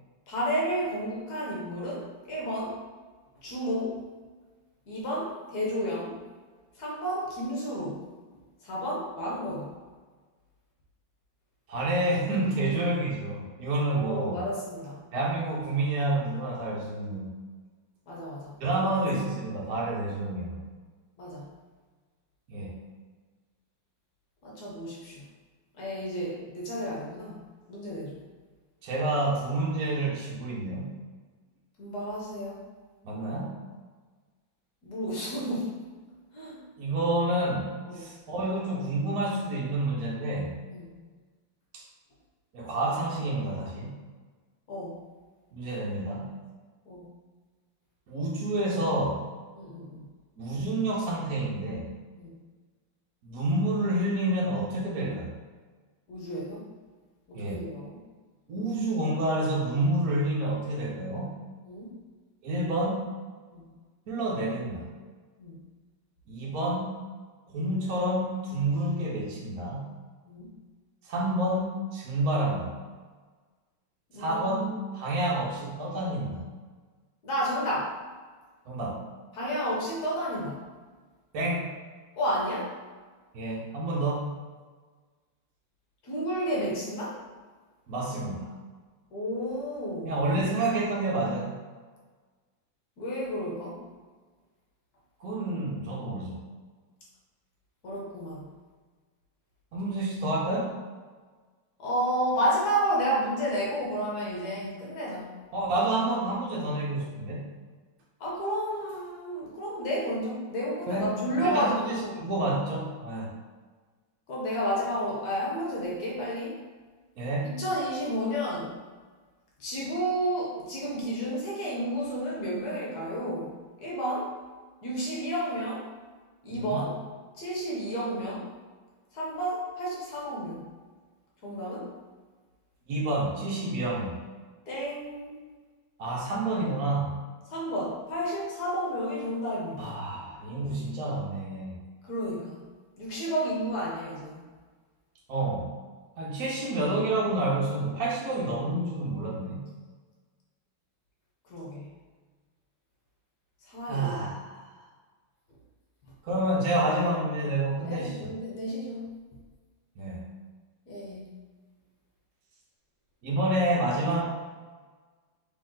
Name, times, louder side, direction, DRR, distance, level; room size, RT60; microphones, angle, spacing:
voice 1, 0.3-2.7 3.4-4.0 4.9-6.2 6.8-8.1 8.6-9.7 13.9-15.0 18.1-18.8 21.2-21.5 24.4-25.3 25.8-27.4 27.7-28.2 31.8-32.6 34.8-35.7 36.3-36.6 37.9-38.1 40.7-41.0 44.7-45.1 46.9-47.1 49.5-50.1 52.2-52.4 56.1-56.7 57.3-58.0 61.6-61.9 63.5-63.7 65.4-65.6 70.3-70.5 74.1-74.7 77.2-77.9 79.3-80.6 82.2-82.7 86.0-87.2 89.1-90.2 93.0-93.8 97.8-98.5 101.8-105.3 108.2-112.2 114.3-116.6 117.4-118.7 119.6-124.3 124.8-125.9 126.4-126.9 127.4-128.5 129.1-130.7 131.4-131.9 134.7-135.4 137.5-140.0 142.0-142.6 143.0-144.4 151.5-152.0 153.7-154.3 157.8-159.1 160.9-161.3, equal, 60° left, -4 dB, 1.4 m, -31 dB
voice 2, 11.7-14.5 15.1-17.3 18.6-20.6 22.5-22.8 28.8-30.9 33.0-33.5 36.8-40.5 42.5-43.9 45.5-46.3 48.1-49.2 50.4-51.9 53.2-55.3 57.3-57.7 58.5-61.3 62.4-63.0 64.1-64.9 66.3-67.0 67.5-69.8 71.1-72.8 74.2-74.7 74.9-76.4 78.7-79.0 81.3-81.7 83.3-84.4 87.9-88.5 90.0-91.6 95.2-96.4 99.7-100.7 105.5-107.5 110.9-113.3 117.2-117.6 126.5-126.8 132.9-134.2 136.0-137.2 139.8-141.8 145.3-145.7 146.2-149.6 153.9-154.6 156.2-158.3 160.0-160.3 163.2-164.2, right 1 dB, 60° right, -4 dB, 1.1 m, -29 dB
4.1 x 3.3 x 3.8 m, 1.4 s
omnidirectional pair, 2.1 m